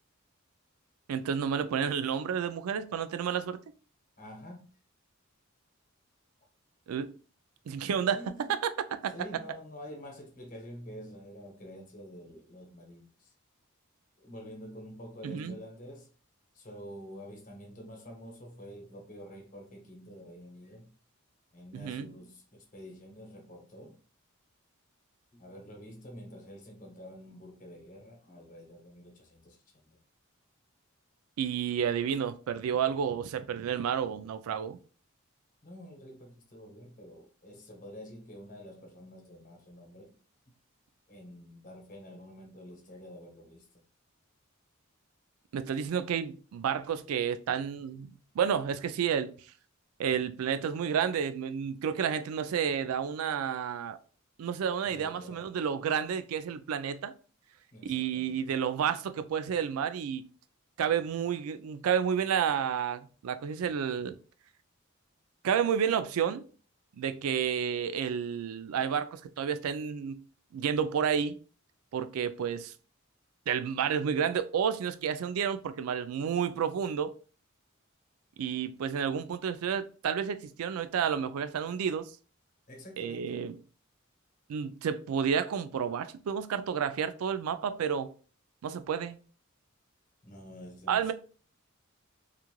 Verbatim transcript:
Entonces nomás le ponen el nombre de mujeres para no tener mala suerte. Ajá. Eh, ¿Qué onda? Sí, no, no hay más explicación que esa, era creencia de los marinos. Volviendo con un poco a la Ujú. historia de Andrés, su avistamiento más famoso fue el propio rey Jorge quinto de Reino Unido. En una de Ujú. sus expediciones reportó haberlo visto mientras él se encontraba en un buque de guerra alrededor de mil ochocientos ochenta. Y adivino, perdió algo, o se perdió en el mar o naufragó. No, el rey Jorge estuvo bien, pero es- se podría decir que una de las personas de más renombre en dar fe en algún momento de la historia de haberlo visto. Me estás diciendo que hay barcos que están. Bueno, es que sí, el, el planeta es muy grande. Mm, Creo que la gente no se da una. No se da una idea más o menos de lo grande que es el planeta y, y Exactamente. de lo vasto que puede ser el mar. Y cabe muy, cabe muy bien la, la cosa es el. Cabe muy bien la opción de que el, hay barcos que todavía estén yendo por ahí, porque pues el mar es muy grande, o si no es que ya se hundieron, porque el mar es muy profundo, y pues en algún punto de la historia tal vez existieron, ahorita a lo mejor ya están hundidos. Exactamente. Eh, mm, Se podría comprobar si podemos cartografiar todo el mapa, pero no se puede. No, este Al es...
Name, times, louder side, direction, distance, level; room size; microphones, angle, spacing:
voice 1, 1.1-3.6 6.9-7.1 7.7-8.2 8.5-8.6 9.0-9.1 15.2-15.6 21.7-22.1 31.4-34.8 45.5-49.3 50.0-54.0 54.4-57.1 57.8-60.2 60.8-64.2 65.4-66.4 67.0-70.2 70.5-71.4 71.9-72.7 73.5-77.1 78.4-82.1 83.0-83.6 84.5-88.1 88.6-89.2 90.9-91.1, right 7 dB, 85° right, 0.3 m, -30 dB
voice 2, 4.2-4.7 8.1-8.6 9.1-13.3 14.2-16.1 16.5-20.9 21.5-24.0 25.3-29.9 35.6-40.2 41.1-43.7 54.8-55.5 57.7-58.6 82.7-83.4 90.2-91.1, equal, 40° left, 0.8 m, -48 dB
3.0 x 2.4 x 2.2 m
head